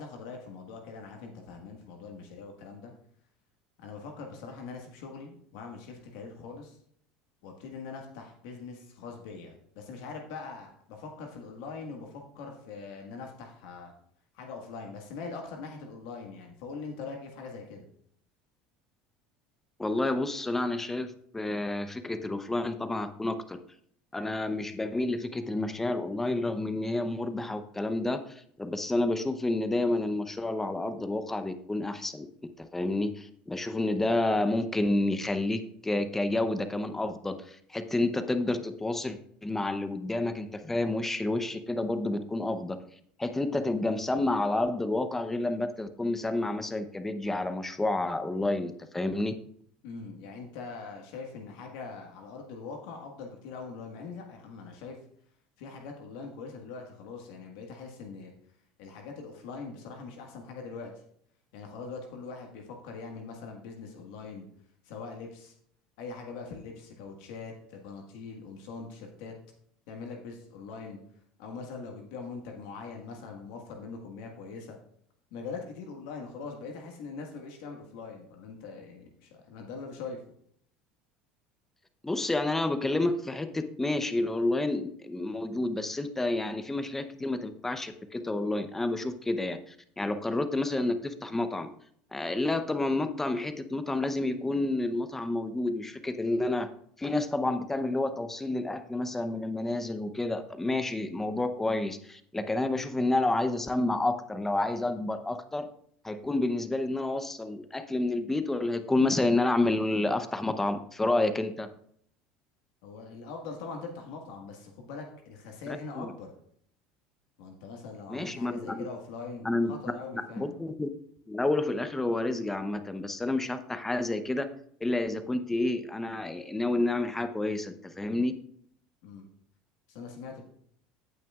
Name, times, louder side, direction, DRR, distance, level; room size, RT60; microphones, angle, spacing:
voice 1, 0.0-2.9 3.8-6.8 7.4-13.9 14.3-17.8 49.8-55.0 55.6-58.3 58.8-60.9 61.5-64.5 64.8-65.5 66.0-69.3 69.9-71.0 71.4-74.8 75.3-80.2 112.8-116.3 117.4-120.5 129.0-129.2 129.9-130.4, left 4 dB, 75° left, 2 dB, 1.6 m, -42 dB
voice 2, 19.8-23.6 24.1-32.3 32.6-42.8 43.2-49.3 82.0-91.7 92.1-96.7 97.0-105.7 106.0-111.7 115.7-116.1 118.1-118.8 119.4-119.7 120.4-120.9 121.3-124.5 124.8-128.3, left 2 dB, 10° left, 9 dB, 0.7 m, -29 dB
16.0 x 5.9 x 2.4 m, 0.64 s
supercardioid pair, 115°, 3 cm